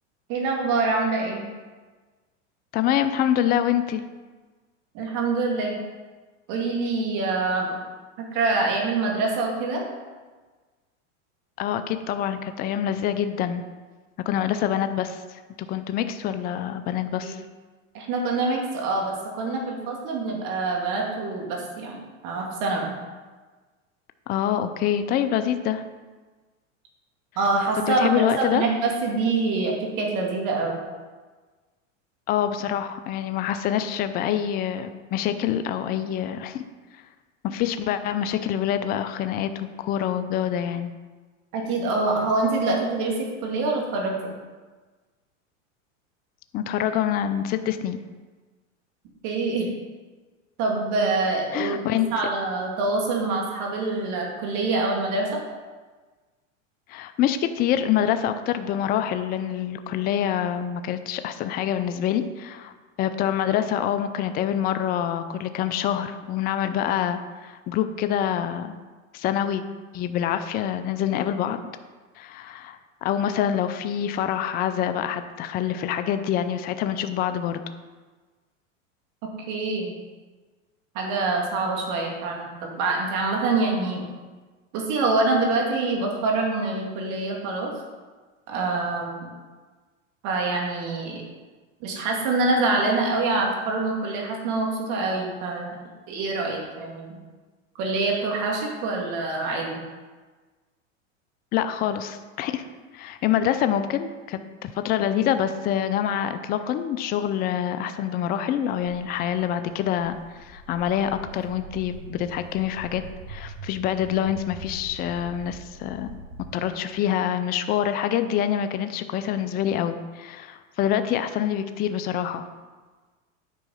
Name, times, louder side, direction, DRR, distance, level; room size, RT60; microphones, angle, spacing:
voice 1, 0.3-1.4 4.9-5.8 6.5-7.8 8.2-9.8 17.2-17.3 17.9-22.9 27.4-30.8 41.5-44.3 49.2-49.7 50.6-55.3 79.5-79.9 80.9-84.0 84.7-87.7 88.5-89.2 90.2-91.2 91.8-95.8 96.1-97.1 97.8-99.8, right 3 dB, 50° right, 0 dB, 2.3 m, -25 dB
voice 2, 2.7-4.0 11.6-13.6 14.3-15.4 15.7-17.4 24.3-25.8 27.9-28.6 32.3-36.6 36.9-37.0 37.4-40.9 46.5-48.0 51.5-52.1 56.9-68.7 69.1-69.6 69.9-71.6 72.2-77.6 101.5-102.6 102.9-113.0 113.3-116.2 116.5-122.4, left 10 dB, 25° left, 10 dB, 0.4 m, -26 dB
Walk footsteps, 108.8-116.5, right 2 dB, 25° right, 2.4 m, -43 dB
9.2 x 4.6 x 5.6 m, 1.3 s
hypercardioid pair, 120°, 39 cm